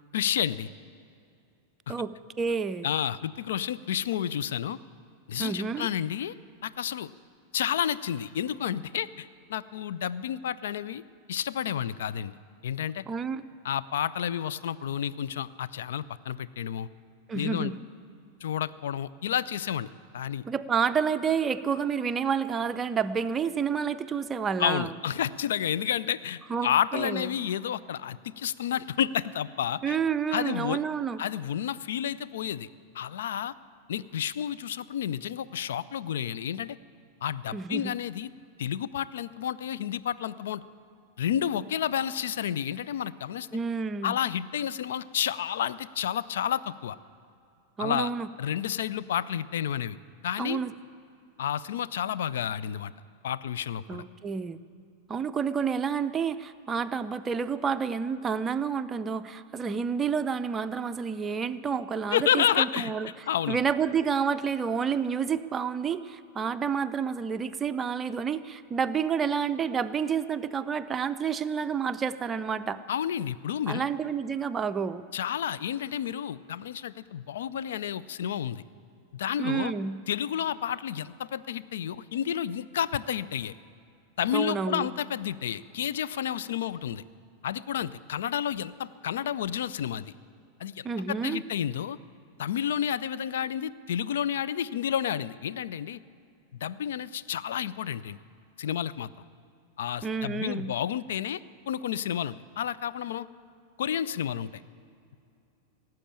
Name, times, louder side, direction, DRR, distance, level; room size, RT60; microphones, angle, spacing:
voice 1, 0.1-0.7 1.9-2.0 2.8-4.8 5.3-6.3 6.6-7.1 7.5-11.0 11.3-12.3 12.6-13.0 13.6-16.9 17.3-17.7 18.4-19.9 20.1-20.4 24.6-30.0 30.3-30.8 31.2-32.7 32.9-33.5 33.9-36.8 37.2-38.3 38.6-40.6 41.2-43.5 44.0-47.0 47.8-48.1 48.4-50.0 50.2-50.6 51.4-52.9 53.2-54.0 62.1-62.9 63.3-63.6 72.9-73.8 75.1-78.6 79.1-79.7 80.1-83.5 84.2-87.0 87.4-90.1 90.6-92.0 92.4-96.0 96.5-98.2 98.6-99.1 99.8-103.3 103.8-104.6, left 9 dB, 60° left, 16 dB, 0.4 m, -30 dB
voice 2, 1.9-2.9 5.4-5.9 13.1-13.5 17.3-17.8 20.5-24.9 26.5-27.4 29.8-31.2 37.5-37.9 43.5-44.1 47.8-48.3 50.4-50.7 53.9-54.6 55.1-63.1 63.5-72.8 73.7-75.1 79.4-80.0 84.3-84.9 90.8-91.4 100.0-100.7, right 6 dB, 20° right, 11 dB, 0.5 m, -29 dB
18.0 x 7.7 x 8.6 m, 2.5 s
figure-of-eight pair, 90°, 0 cm